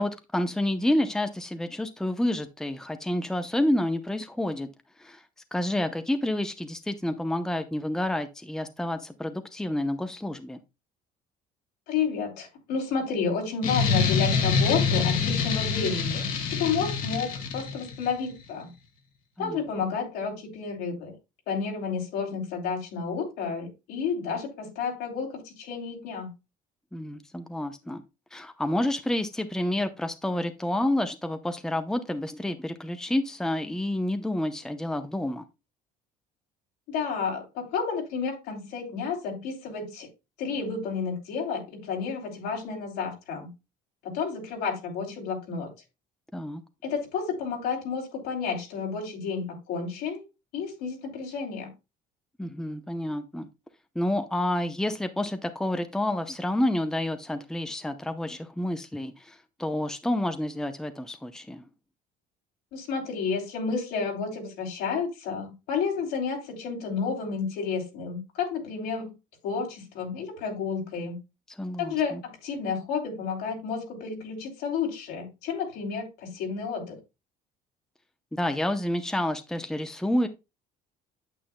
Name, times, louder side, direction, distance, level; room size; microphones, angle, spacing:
voice 1, 0.0-4.7 5.0-5.2 5.5-10.6 19.4-19.6 26.9-28.0 28.3-35.4 46.3-46.6 52.4-53.5 53.9-61.6 71.5-72.2 78.3-80.3, left 1 dB, 5° left, 0.7 m, -29 dB
voice 2, 11.9-18.7 19.4-21.1 21.5-26.3 36.9-40.1 40.4-43.5 44.0-45.7 46.8-50.2 50.5-51.7 62.7-69.1 69.4-71.2 71.8-77.0, left 5 dB, 85° left, 3.3 m, -31 dB
sound 1, 13.6-18.1, left 5 dB, 60° left, 1.8 m, -26 dB
8.8 x 7.6 x 2.2 m
cardioid pair, 120°, 16 cm